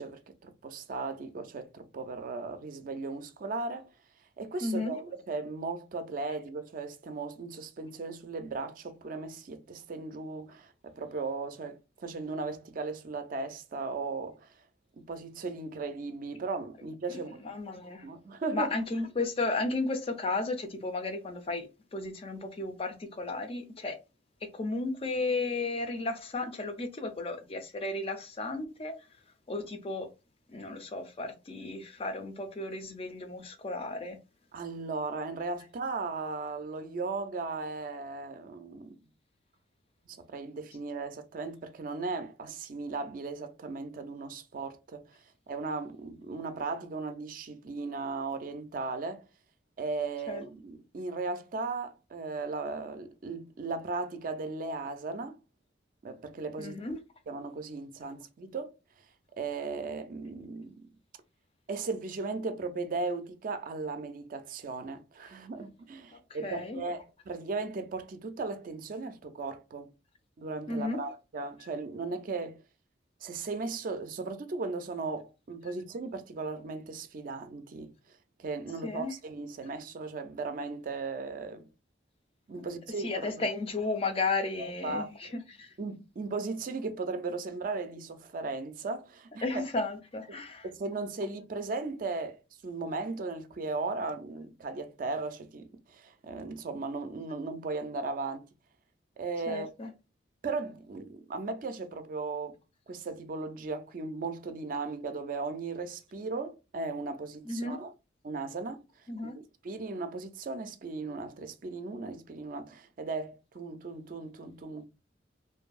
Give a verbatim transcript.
perché è troppo statico, cioè troppo per risveglio muscolare. E questo che Mhm. invece è molto atletico, cioè stiamo in sospensione sulle braccia oppure messi a testa in giù, eh, proprio cioè, facendo una verticale sulla testa o in posizioni incredibili, però mi piace Mamma mia. moltissimo. Ma anche in questo, anche in questo caso, cioè tipo magari quando fai posizioni un po' più particolari, cioè è comunque rilassante, cioè l'obiettivo è quello di essere rilassante o tipo, non lo so, farti fare un po' più risveglio muscolare. Allora, in realtà lo yoga è, non saprei definire esattamente perché non è assimilabile esattamente ad uno sport, è una, una pratica, una disciplina orientale. E Cioè, in realtà eh, la, la pratica delle asana, eh, perché le posizioni mhm. si chiamano così in sanscrito, ehm, è semplicemente propedeutica alla meditazione. Ok. E perché praticamente porti tutta l'attenzione al tuo corpo durante la Mhm. pratica, cioè non è che se sei messo, soprattutto quando sono in posizioni particolarmente sfidanti, che non lo so, Sì. sei, sei messo, cioè veramente in posizioni Sì, che a testa potrebbero in giù magari. in, in posizioni che potrebbero sembrare di sofferenza. Esatto. E se non sei lì presente sul momento nel qui e ora, mh, cadi a terra, cioè ti- eh, insomma, non, non- non puoi andare avanti. Eh, Certo. Però mh, a me piace proprio questa tipologia qui molto dinamica, dove ogni respiro è una Mhm. posizione, un'asana. Mhm. Ispiri in una posizione, espiri in un'altra, espiri in una, ispiri in un'altra. Ed è tum tum tum tum tum.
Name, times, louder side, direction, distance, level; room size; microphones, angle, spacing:
voice 1, 0.0-3.9 4.4-14.6 15.0-17.5 18.0-18.8 34.5-39.0 40.1-49.3 49.8-55.4 56.0-56.8 57.3-58.7 59.4-60.9 61.7-69.9 70.4-72.6 73.2-81.7 82.5-83.5 84.6-85.1 85.8-89.4 90.6-98.5 99.2-99.7 100.4-102.6 102.9-107.9 108.2-108.8 109.6-114.9, right 3 dB, 50° right, 0.4 m, -37 dB
voice 2, 4.6-5.0 17.1-18.1 18.5-24.0 24.4-29.0 29.5-30.1 30.5-34.2 50.3-50.4 56.6-57.0 66.4-66.8 70.7-71.1 78.8-79.1 83.0-85.7 89.4-90.7 99.5-99.9 107.4-107.8 109.1-109.3, left 3 dB, 30° left, 0.4 m, -34 dB
2.6 x 2.6 x 2.3 m
head